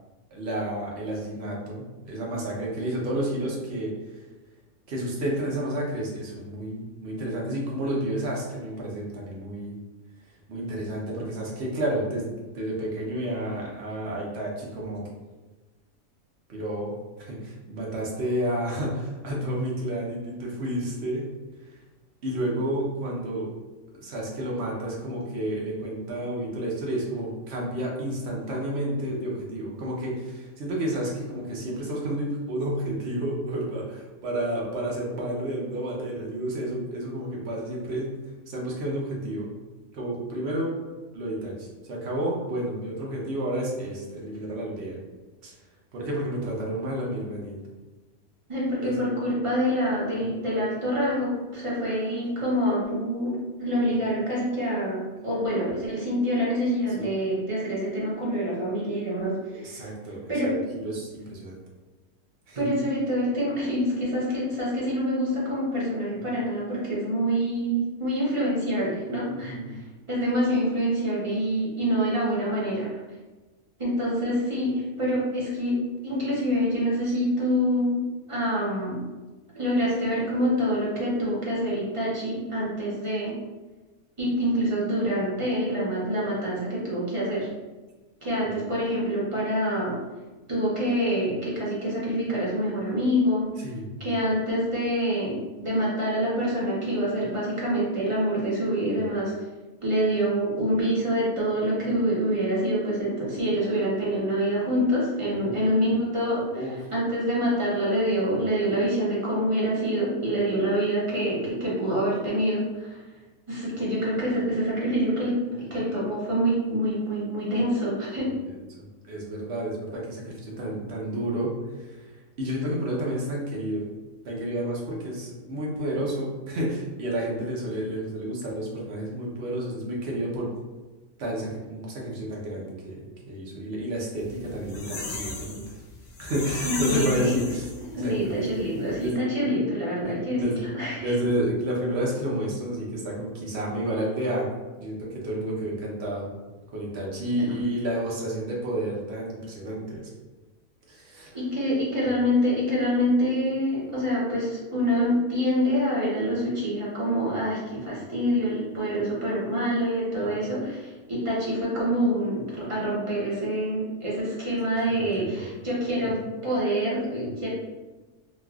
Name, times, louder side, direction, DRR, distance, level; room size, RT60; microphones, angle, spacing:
voice 1, 0.3-4.1 4.9-9.8 10.5-15.1 16.5-16.9 17.2-21.2 21.6-21.8 22.2-23.5 23.9-38.1 38.5-39.5 39.9-40.7 41.1-45.0 45.4-45.5 45.9-47.6 48.8-49.0 57.0-57.1 59.5-61.6 62.5-62.6 66.2-66.3 69.3-69.7 93.6-94.2 105.4-105.5 106.5-106.8 115.5-115.6 118.2-118.6 119.0-123.8 124.2-130.5 131.2-135.6 136.2-137.7 137.9-138.5 139.0-139.2 140.0-140.6 141.0-144.5 144.8-146.3 146.7-150.1 150.9-151.3 152.0-152.1 160.2-160.4 165.0-165.5, right 1 dB, 55° right, -3 dB, 0.9 m, -30 dB
voice 2, 48.5-59.8 60.3-60.5 62.5-69.8 70.1-72.9 73.8-78.0 78.3-79.1 79.5-83.3 84.2-87.5 88.2-90.0 90.5-93.5 94.0-99.3 99.8-106.6 106.9-113.0 113.5-115.4 115.7-118.3 136.6-137.4 137.8-141.1 151.3-167.5, equal, 35° right, -6 dB, 0.6 m, -26 dB
sound 1, 134.3-138.2 138.6-138.7 138.9-139.1, left 3 dB, 90° left, 1.1 m, -35 dB
3.1 x 2.4 x 2.3 m, 1.2 s
omnidirectional pair, 1.5 m